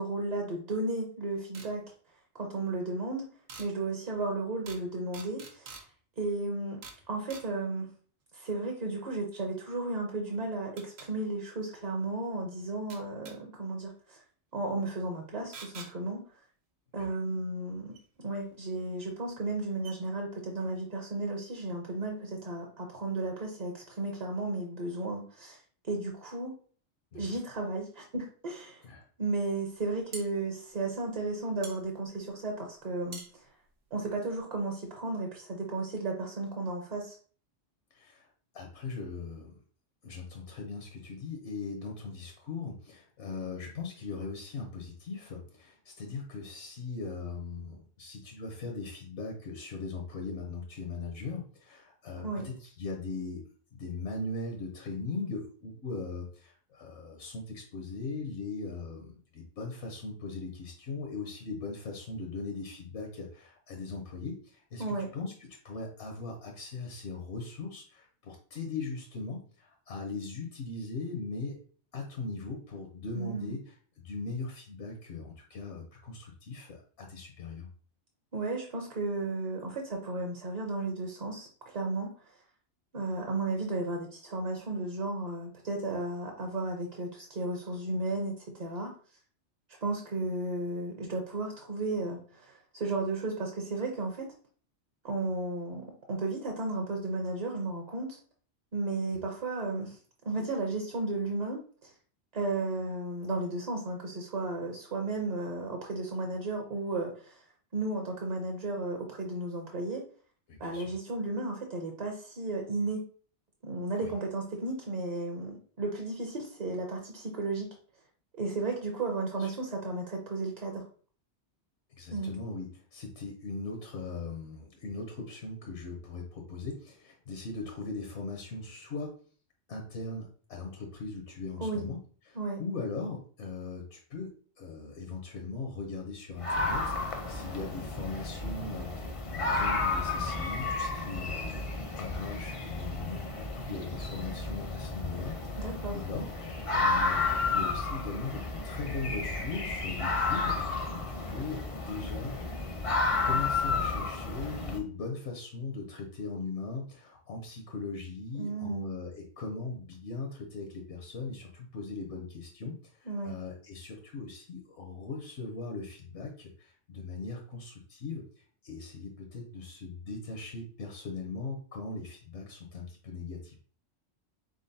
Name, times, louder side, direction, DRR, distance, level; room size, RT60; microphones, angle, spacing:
voice 1, 0.0-1.8 2.3-3.2 3.6-5.8 6.2-6.8 7.1-7.9 8.3-14.2 14.5-16.2 16.9-17.9 18.2-25.6 25.8-26.5 27.1-28.8 29.2-33.5 33.9-37.1 52.2-52.5 64.8-65.1 73.1-73.5 78.3-82.1 82.9-88.9 89.8-94.2 95.0-98.2 98.7-100.0 100.2-101.9 102.3-107.4 107.7-110.0 110.6-113.0 113.6-117.7 118.4-120.8 122.1-122.3 131.6-131.8 132.4-132.6 145.6-146.0 158.3-158.8 163.1-163.3, right 2 dB, 45° right, 1 dB, 0.6 m, -34 dB
sound 1, 1.5-1.7 3.5-3.7 4.7-4.9 5.1-5.9 6.8-7.0 7.3-7.5 9.7-9.8 10.8-11.1 12.9-13.4 15.5-15.9 18.0-18.1 19.0-19.1 19.5-19.6 19.8-20.0, right 4 dB, 65° right, 1.0 m, -46 dB
sound 2, 29.7-34.7, right 3 dB, 85° right, 1.2 m, -48 dB
voice 2, 37.9-38.3 38.5-39.6 40.0-53.4 53.7-71.6 71.9-77.7 99.1-99.2 110.5-110.9 114.0-114.1 119.4-119.5 122.0-129.1 129.7-132.0 132.3-146.3 146.7-152.4 153.2-173.6, left 4 dB, 75° left, 2 dB, 1.0 m, -39 dB
sound 3, 136.4-154.8, left 3 dB, 40° left, 0.5 m, -32 dB
3.9 x 3.8 x 2.6 m, 0.43 s
omnidirectional pair, 1.2 m